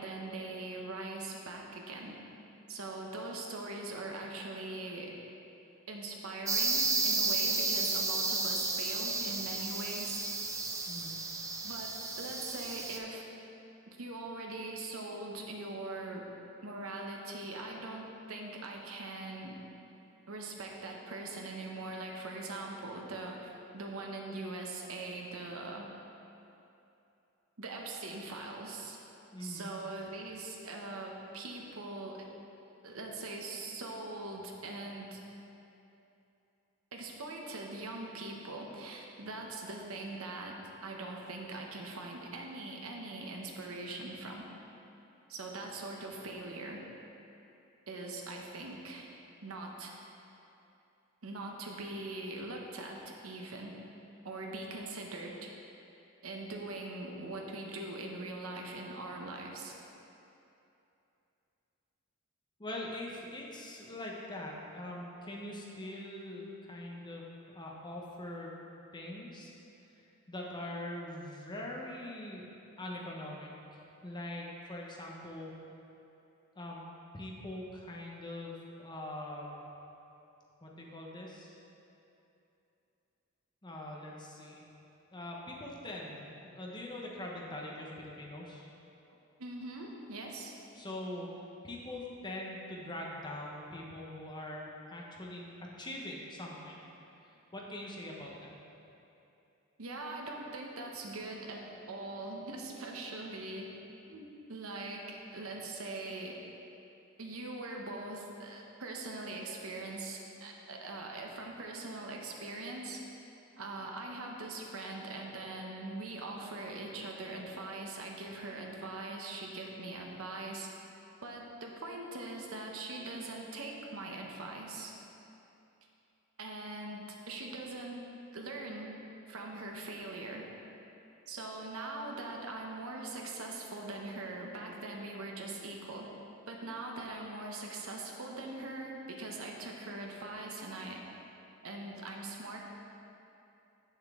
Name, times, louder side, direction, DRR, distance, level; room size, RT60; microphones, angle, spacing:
voice 1, 0.0-2.2 2.7-5.1 5.9-10.2 11.6-13.3 13.9-16.3 16.6-19.6 20.3-25.9 27.6-29.0 29.4-32.3 32.8-35.2 36.9-44.5 45.3-46.9 47.9-49.1 49.4-49.9 51.2-53.7 54.2-55.5 56.2-59.7 89.4-90.5 99.8-103.7 104.1-106.4 107.2-113.0 113.6-120.7 121.2-124.9 126.4-128.1 128.3-129.0 129.3-130.5 131.3-136.1 136.5-141.0 141.6-142.6, right 2 dB, 75° right, 0 dB, 0.9 m, -42 dB
sound 1, 6.5-13.0, right 3 dB, 15° right, 0.4 m, -32 dB
voice 2, 10.9-11.2 29.3-29.7 62.6-67.2 67.5-68.5 68.9-69.5 70.3-72.4 72.8-75.5 76.5-76.8 77.1-79.6 80.6-81.5 83.6-84.6 85.1-88.7 90.7-91.3 91.6-96.8 97.3-98.6, left 1 dB, 20° left, -2 dB, 0.8 m, -43 dB
7.2 x 6.5 x 3.6 m, 2.9 s
head